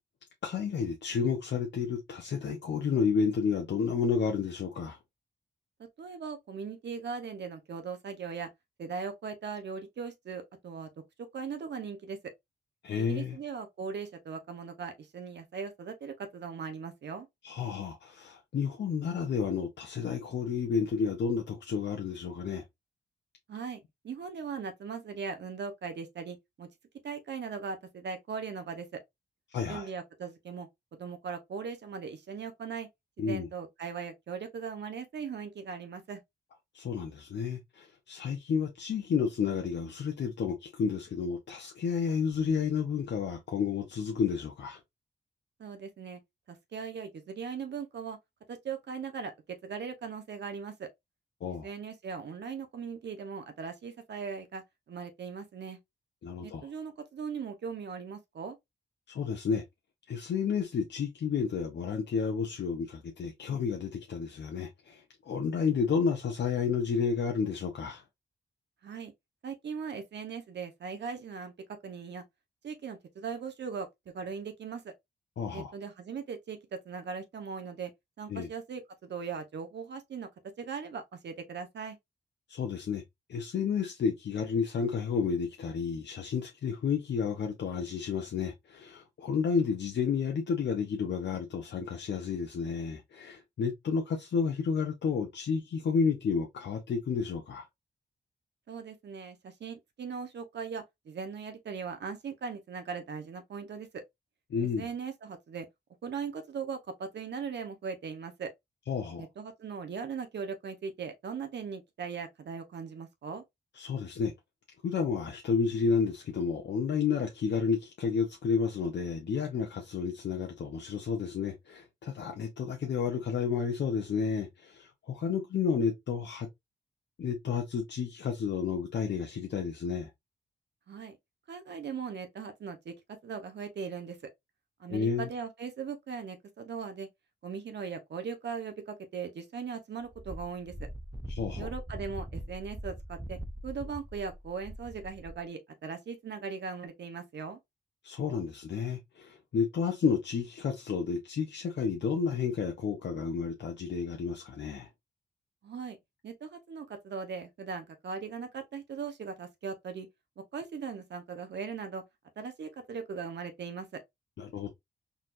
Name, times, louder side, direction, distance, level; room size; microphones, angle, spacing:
voice 1, 0.4-5.0 12.8-13.4 17.4-22.6 29.5-29.9 33.2-33.5 36.7-44.8 51.4-51.7 56.2-56.7 59.1-59.6 60.1-68.0 75.4-75.7 78.3-78.5 82.5-83.0 83.3-97.6 104.5-104.9 108.9-109.3 113.8-114.3 114.8-126.5 127.2-130.1 134.9-135.3 141.3-141.7 148.0-154.9 164.4-164.7, left 6 dB, 70° left, 0.7 m, -31 dB
voice 2, 6.0-8.5 8.8-10.9 11.3-12.2 13.0-17.3 23.5-26.7 27.0-29.0 29.7-32.9 33.3-36.2 45.6-46.2 46.5-48.2 48.5-50.9 51.6-55.8 56.4-58.6 68.8-69.1 69.4-71.5 71.8-72.2 72.6-73.9 74.1-74.9 75.5-77.9 78.2-80.3 80.6-82.0 98.7-104.0 104.8-105.7 106.0-108.5 109.2-113.4 130.9-131.2 131.5-132.9 133.2-134.2 134.8-137.1 137.4-140.7 141.6-147.6 155.6-156.0 156.2-160.1 160.4-162.0 162.4-164.0, right 6 dB, 70° right, 0.8 m, -39 dB
Wind, 140.1-145.4, equal, 5° right, 0.5 m, -41 dB
4.0 x 2.6 x 2.3 m
cardioid pair, 55°, 19 cm